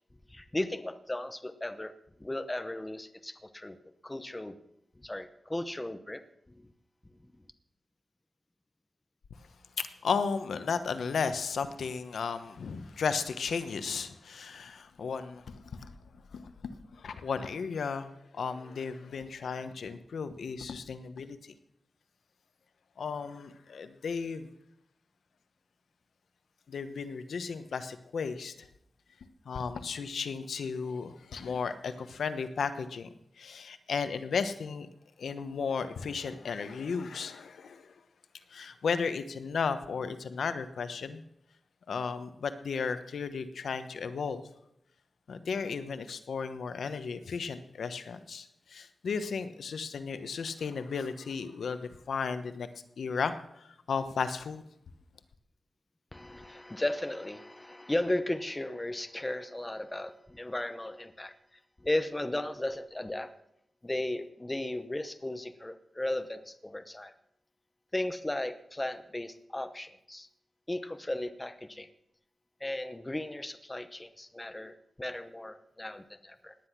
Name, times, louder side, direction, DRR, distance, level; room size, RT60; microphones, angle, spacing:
voice 1, 0.3-1.9 2.2-3.8 4.0-4.6 5.0-6.2 56.1-61.3 61.8-63.3 63.8-67.1 67.9-70.3 70.7-71.9 72.6-76.5, left 1 dB, 15° left, 10 dB, 0.8 m, -35 dB
voice 2, 9.8-15.9 16.3-21.5 23.0-24.5 26.7-28.7 29.4-34.9 35.2-37.9 38.5-41.2 41.9-44.4 45.3-52.7 53.0-54.6, left 5 dB, 80° left, 11 dB, 1.0 m, -34 dB
18.0 x 10.0 x 6.0 m, 0.78 s
wide cardioid pair, 160°, 0 cm